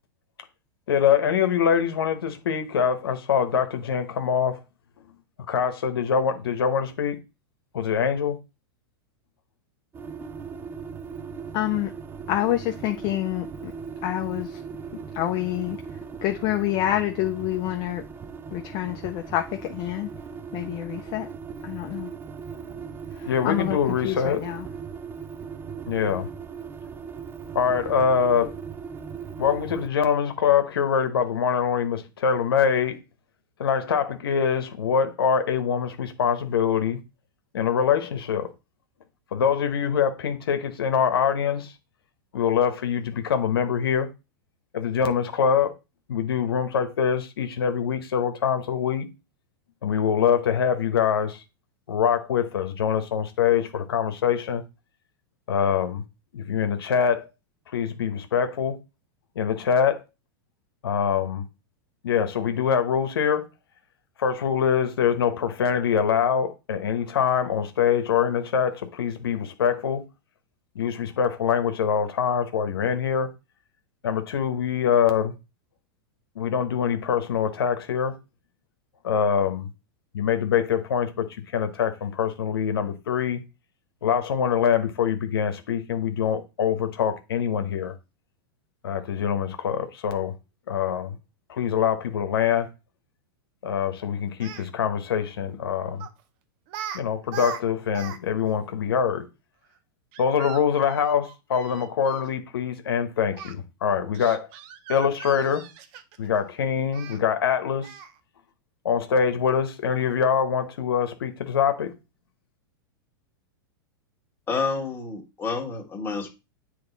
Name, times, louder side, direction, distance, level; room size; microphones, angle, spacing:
voice 1, 0.9-4.6 5.5-7.2 7.7-8.4 23.3-24.4 25.9-26.3 27.5-28.5 29.4-33.0 33.6-37.0 37.5-38.5 39.3-41.7 42.3-44.1 44.7-45.7 46.1-49.1 49.8-51.4 51.9-54.6 55.5-56.0 56.3-57.2 57.7-58.8 59.4-60.0 60.8-61.4 62.0-63.5 64.2-70.0 70.7-73.3 74.0-75.3 76.4-78.2 79.0-79.7 80.1-81.3 81.5-83.4 84.0-87.9 88.8-90.3 90.7-91.2 91.5-92.7 93.6-96.1 96.9-99.2 100.2-104.5 104.9-105.7 106.2-107.9 108.8-111.9, left 7 dB, 85° left, 1.0 m, -24 dB
sound 1, 9.9-29.9, right 6 dB, 20° right, 0.5 m, -38 dB
voice 2, 11.5-11.9 12.3-13.7 14.0-14.6 15.1-15.8 16.2-18.0 18.5-20.1 20.5-21.3 21.6-22.1 23.1-23.8 24.0-24.7, left 14 dB, 45° left, 0.7 m, -27 dB
Speech, 94.3-94.7 96.0-96.2 96.7-97.0 97.3-98.2 98.5-98.6 100.1-102.3 103.3-103.5 104.1-106.3 106.9-107.2 107.8-108.2, right 9 dB, 45° right, 0.8 m, -39 dB
voice 3, 114.5-116.3, left 4 dB, 20° left, 1.8 m, -29 dB
7.9 x 3.1 x 4.0 m
hypercardioid pair, 125°, 12 cm